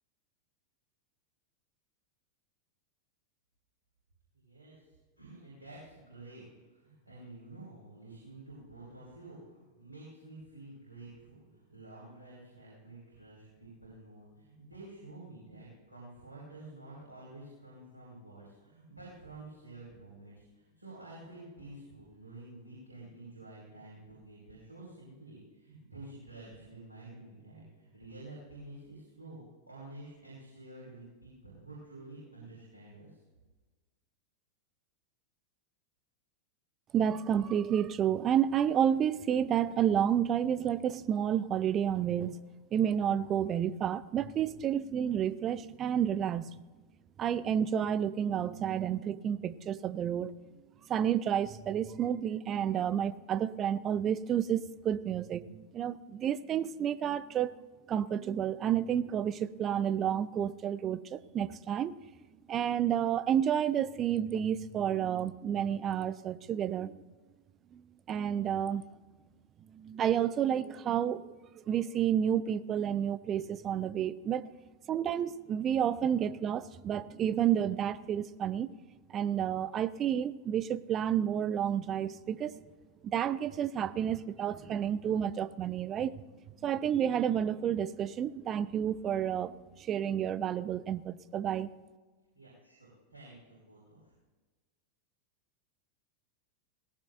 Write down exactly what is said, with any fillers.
Yes, that's great. And you know, listening to both of you makes me feel grateful. Long drives help me trust people more. They show me that comfort does not always come from words, but from shared moments. So I feel peaceful knowing we can enjoy time together so simply. These trips remind me that real happiness is slow, honest, and shared with people who truly understand us. That's completely true. And I always say that a long drive is like a small holiday on wheels. We may not go very far, but we still feel refreshed and relaxed. I enjoy looking outside and clicking pictures of the road. Sunny drives very smoothly, and uh, my other friend always chooses good music. You know, these things make our trip comfortable, and I think uh, we should plan a long coastal road trip next time and uh, enjoy the sea breeze for uh, many hours uh, together. And um I also like how we see new people and new places on the way. But sometimes we often get lost, but even though that feels funny, and uh, I feel we should plan more long drives because that gives us happiness without spending too much of money, right? So I think we had a wonderful discussion. Thank you for uh, sharing your valuable inputs. Bye bye. Yeah, sure. Thank you, both of you.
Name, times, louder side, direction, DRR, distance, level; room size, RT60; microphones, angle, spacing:
voice 1, 4.3-33.2 92.3-94.1, right 2 dB, 80° right, -6 dB, 5.1 m, -50 dB
voice 2, 36.9-42.4 42.7-46.5 47.2-50.3 50.9-57.6 57.9-62.0 62.5-66.9 67.7-67.8 68.1-68.8 69.7-71.3 71.7-74.5 74.9-78.7 79.1-82.6 83.0-86.2 86.6-89.5 89.8-91.7, right 9 dB, 30° right, 16 dB, 0.5 m, -30 dB
18.0 x 16.0 x 2.6 m, 1.3 s
figure-of-eight pair, 90°, 0 cm